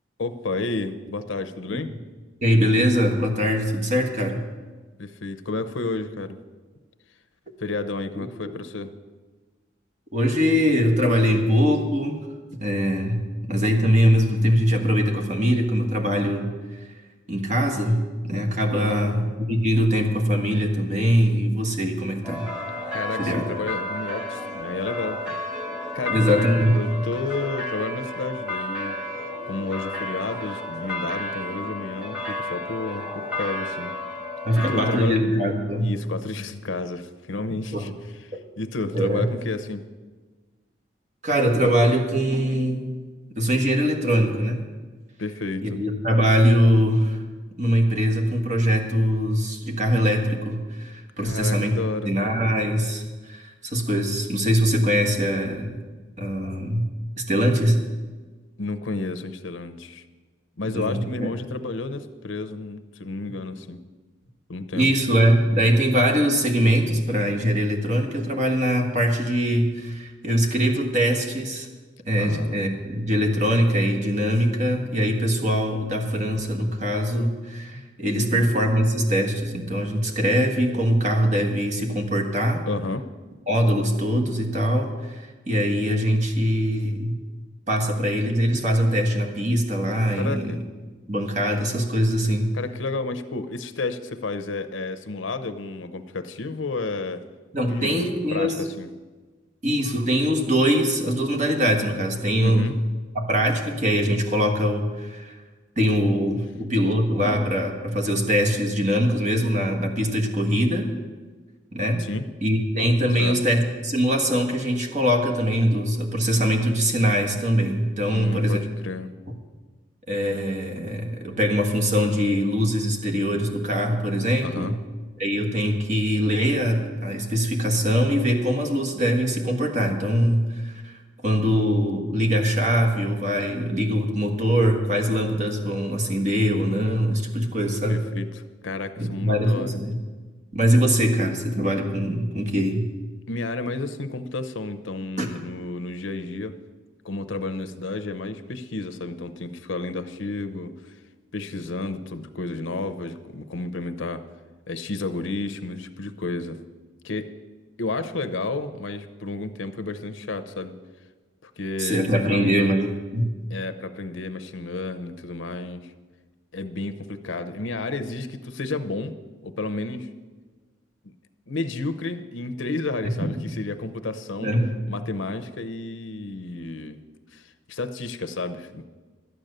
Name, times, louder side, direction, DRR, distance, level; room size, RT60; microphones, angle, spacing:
voice 1, 0.2-1.9 5.0-6.4 7.6-8.9 18.8-19.4 22.9-25.4 25.9-29.0 29.2-34.0 34.5-35.2 35.8-37.9 38.3-39.8 45.2-45.8 51.2-52.1 58.6-60.0 60.6-63.8 64.5-64.9 72.2-72.7 78.1-78.5 82.7-83.0 90.2-90.6 92.5-97.2 97.7-98.9 102.4-102.8 112.0-112.3 113.2-113.4 118.1-119.1 124.4-124.7 137.9-139.8 143.3-146.6 147.0-151.0 151.3-154.2 154.7-156.6 157.0-157.3 157.8-160.8 161.4-162.1 162.3-162.7 163.5-165.9 166.5-169.1 169.4-170.1 171.5-174.5 174.9-177.0 177.3-178.9, left 3 dB, 90° left, 9 dB, 0.8 m, -31 dB
voice 2, 2.4-4.4 8.2-8.3 10.1-12.3 12.6-16.8 17.3-22.5 23.2-23.5 26.1-26.8 34.4-35.9 37.7-37.8 38.3-38.4 38.9-39.2 41.2-42.8 43.3-44.6 45.6-47.2 47.6-51.7 52.1-55.8 56.2-56.8 57.2-57.8 60.7-61.3 64.7-71.7 72.1-82.6 83.5-87.1 87.7-90.6 91.1-92.5 97.5-98.6 99.6-102.7 103.1-105.4 105.8-110.9 111.7-112.0 112.4-118.6 120.1-124.8 125.2-130.9 131.2-138.0 139.0-140.0 140.5-142.9 145.2-145.3 161.8-163.3 173.2-173.3 174.4-174.8, equal, 40° right, 2 dB, 1.5 m, -22 dB
sound 1, 22.2-35.0, left 2 dB, 5° right, 1.6 m, -32 dB
12.5 x 8.9 x 6.7 m, 1.3 s
head